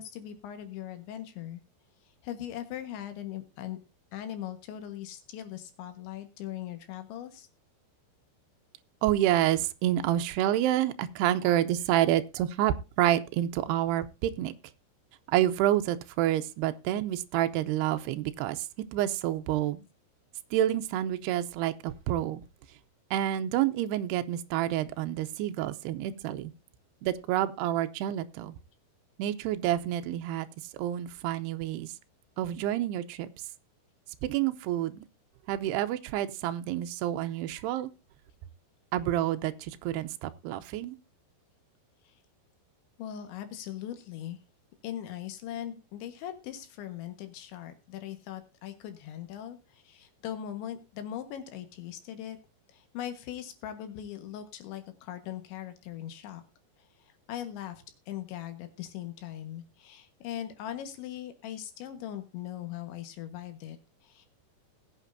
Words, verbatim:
to be part of your adventure. Have you ever had an, an animal totally steal the spotlight during your travels? Oh, yes, in Australia, a kangaroo decided to hop right into our picnic. I froze at first, but then we started laughing because it was so bold, stealing sandwiches like a pro. And don't even get me started on the seagulls in Italy that grab our gelato. Nature definitely had its own funny ways of joining your trips. Speaking of food, have you ever tried something so unusual abroad that you couldn't stop laughing? Well, absolutely. In Iceland, they had this fermented shark that I thought I could handle. The moment, the moment I tasted it, my face probably looked like a cartoon character in shock. I laughed and gagged at the same time. And honestly, I still don't know how I survived it.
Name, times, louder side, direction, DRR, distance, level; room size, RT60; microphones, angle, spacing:
voice 1, 0.0-1.6 2.2-3.8 4.1-7.5 42.1-42.2 43.0-44.4 44.8-52.4 52.7-56.4 57.0-64.3, left 11 dB, 85° left, 8 dB, 3.8 m, -40 dB
voice 2, 9.0-14.5 15.3-19.8 20.5-22.4 23.1-26.5 27.0-28.6 29.2-30.5 30.7-31.9 32.4-33.3 34.2-35.0 35.5-37.9 38.9-41.0, right 12 dB, 75° right, 9 dB, 2.6 m, -28 dB
20.0 x 8.3 x 2.7 m, 0.28 s
omnidirectional pair, 5.1 m